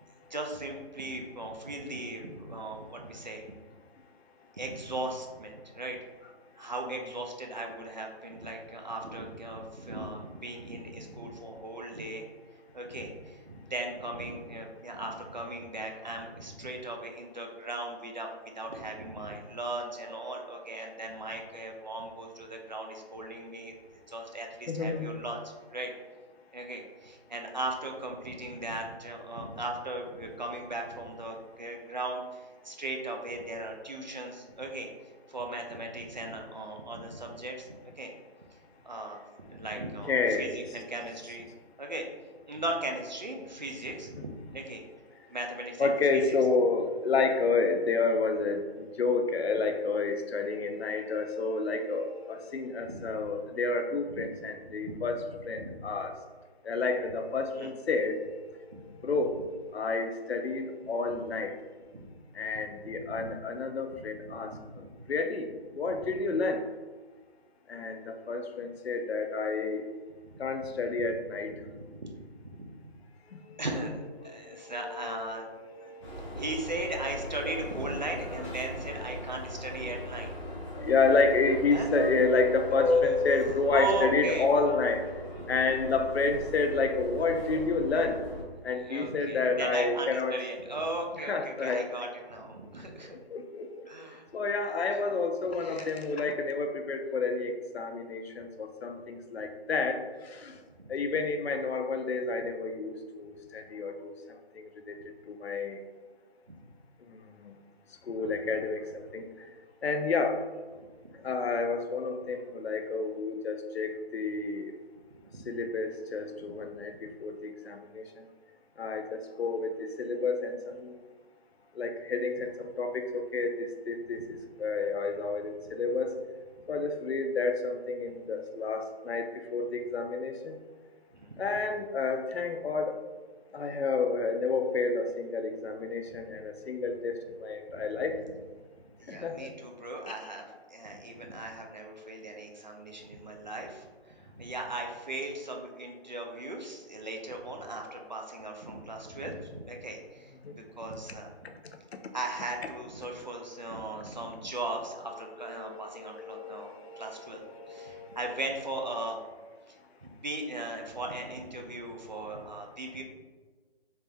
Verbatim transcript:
just simply uh, feel the uh, what we say exhaustment, right? How exhausted I would have been, like uh, after uh, f- uh, being in a school for whole day. Okay, then coming uh, yeah, after coming back, I'm straight away in the ground without without having my lunch and all. Okay, and then my uh, mom goes to the ground, is scolding me, just at least have your lunch, right? Okay, and after completing that, uh, after we're coming back from the g- ground, straight away there are tuitions, okay, for mathematics and uh, other subjects, okay, uh, like uh, physics and Yes. chemistry, okay, not chemistry, physics, okay, mathematics and Okay, physics. so like uh, there was a joke uh, like uh, studying in night. Uh, so like uh, a sing, uh, so there are two friends, and the first friend asked, uh, like the first friend Mm, said, "Bro, I studied all night," and the an- another friend asked, "Really? What did you learn?" And the first friend said that I can't study at night. so, uh, he said I studied whole night and then said I can't study at night. Yeah, like uh, he Huh? said, uh, like the first friend said, "Bro, I studied Okay, all night," and the friend said, "Like, what did you learn?" And he said okay, that that I I can't cannot. study it. Okay, okay, okay, I Right. got it now. So yeah, I was also one of them who like never prepared for any examinations or some things like that. Even in my normal days, I never used to study or do something related to my mm, school academic something. And yeah, uh, I was one of them who like uh, who just check the syllabus just to one night before the examination. I just go with the syllabus and some like headings and some topics. Okay, this this this is uh, is our in syllabus. So I just read that something in just last night before the examination. And uh, thank God, I have uh, never failed a single examination and a single test in my entire Yeah, life. me too, bro. I have, uh, even I have never failed any examination in my life. Yeah, I failed some interviews later on after passing out from class twelve. Okay, because uh, I had to search for uh, some jobs after uh, passing out cl- uh, class twelve. I went for a B, uh, for an interview for uh, B P O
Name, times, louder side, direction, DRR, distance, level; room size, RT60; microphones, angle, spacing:
voice 1, 0.3-3.6 4.5-6.0 6.6-12.2 12.7-23.7 24.1-25.9 26.5-34.9 35.3-38.1 38.8-41.5 41.8-42.0 42.5-44.8 45.3-46.4 52.8-53.3 54.8-55.8 57.6-57.7 58.7-58.8 61.9-62.1 62.5-62.6 63.0-63.3 64.0-65.1 66.1-66.2 70.2-70.4 71.0-71.2 71.5-72.2 72.4-72.9 73.6-75.5 75.8-80.3 81.7-81.9 83.1-83.2 83.7-84.5 85.4-85.5 88.8-93.2 93.9-94.2 95.6-95.9 100.8-100.9 105.0-105.1 108.2-108.3 110.8-111.2 115.2-115.4 116.4-116.8 131.1-131.4 137.7-138.3 139.0-151.3 152.1-157.4 157.7-159.2 159.7-159.8 160.0-163.0, right 2 dB, 45° right, 1 dB, 0.4 m, -38 dB
voice 2, 24.7-25.1 40.1-40.5 45.8-56.2 56.6-59.3 59.7-61.5 62.3-65.5 65.7-66.6 67.7-69.8 70.4-71.5 73.3-73.6 74.2-76.9 80.8-85.1 85.5-88.2 88.6-90.4 91.2-91.9 93.0-93.9 94.3-100.6 100.9-105.0 105.3-105.8 107.1-107.6 108.1-109.3 109.8-110.4 111.2-114.7 115.5-118.3 118.8-121.0 121.7-126.2 126.7-130.6 131.4-133.0 133.5-138.2 139.1-139.5 140.1-140.2 150.4-150.6 155.3-158.2, left 4 dB, 75° left, 6 dB, 0.6 m, -30 dB
Subway metro underground, 76.0-88.4, left 2 dB, 30° left, 1.0 m, -35 dB
3.4 x 2.7 x 3.3 m, 1.4 s
hypercardioid pair, 175°, 32 cm